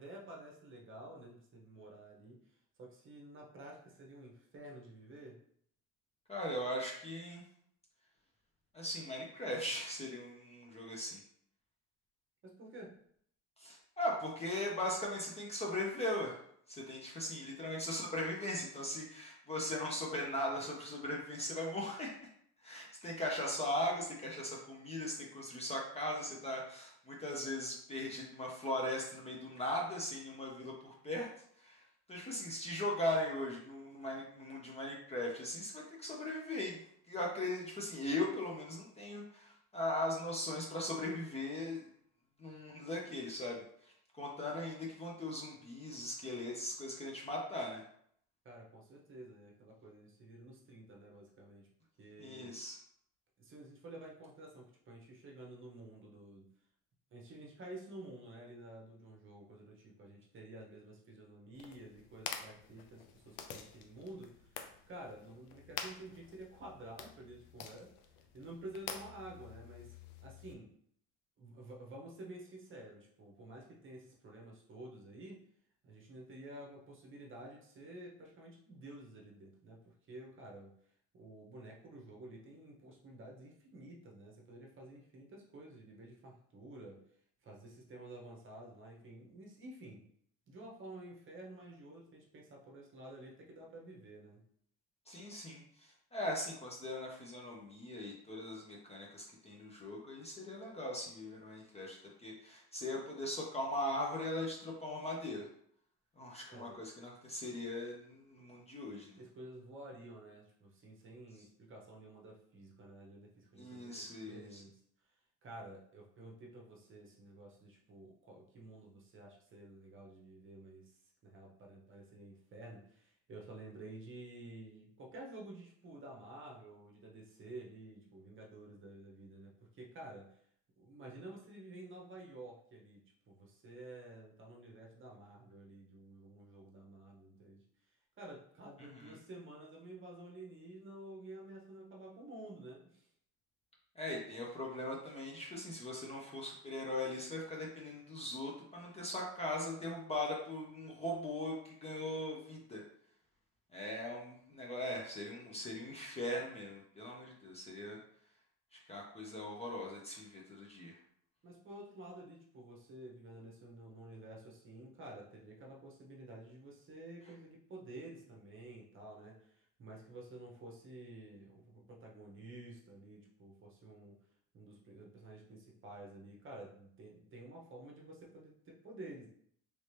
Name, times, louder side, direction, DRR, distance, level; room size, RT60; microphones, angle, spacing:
voice 1, 0.0-5.4 12.4-12.9 48.4-51.7 52.0-52.5 53.4-56.5 57.1-64.6 64.9-67.9 68.3-70.7 71.4-75.4 75.8-80.7 81.1-87.0 87.4-90.0 90.5-94.4 106.5-106.8 109.1-114.8 115.4-121.0 121.2-130.4 130.8-137.6 138.2-143.1 161.4-174.2 174.5-179.3, right 1 dB, 35° right, -1 dB, 0.9 m, -51 dB
voice 2, 6.3-7.4 8.7-11.2 13.6-16.4 16.7-22.1 22.6-31.3 31.6-41.9 42.4-47.8 52.2-52.8 95.1-105.5 106.2-109.2 113.6-114.6 138.8-139.1 144.0-152.8 153.7-158.0 158.7-161.0, left 1 dB, 15° left, -2 dB, 0.6 m, -39 dB
sound 1, 61.5-70.5, left 7 dB, 75° left, 0.6 m, -49 dB
3.2 x 2.8 x 3.2 m, 0.66 s
cardioid pair, 115°, 37 cm